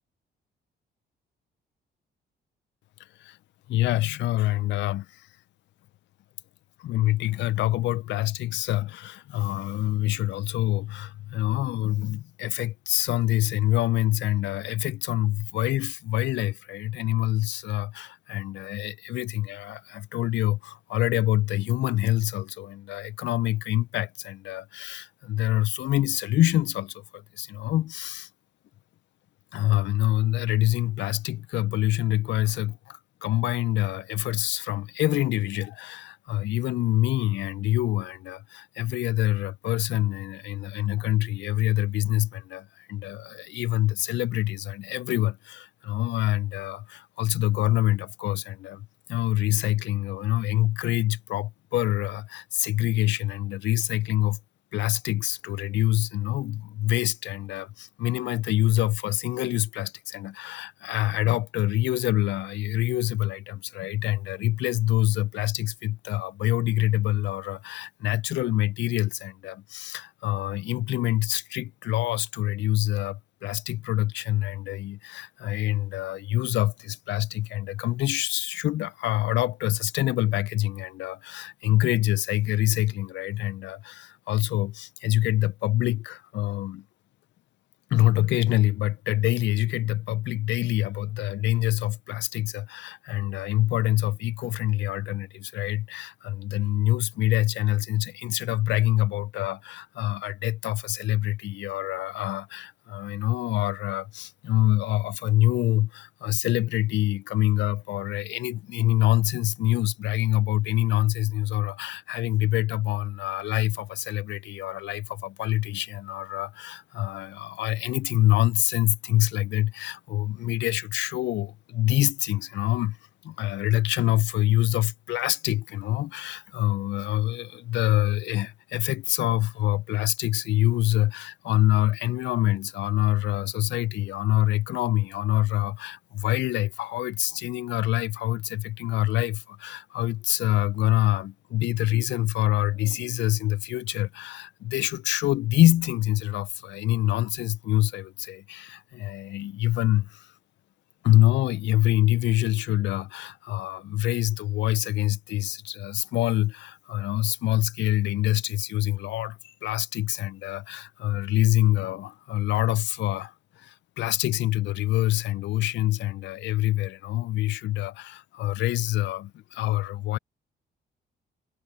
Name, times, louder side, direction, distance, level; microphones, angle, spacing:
voice 1, 3.0-3.4 3.7-5.3 6.8-28.3 29.5-54.4 54.7-86.8 87.9-123.0 123.2-150.3 151.0-170.2, left 16 dB, 65° left, 0.4 m, -26 dB
cardioid pair, 90°, 20 cm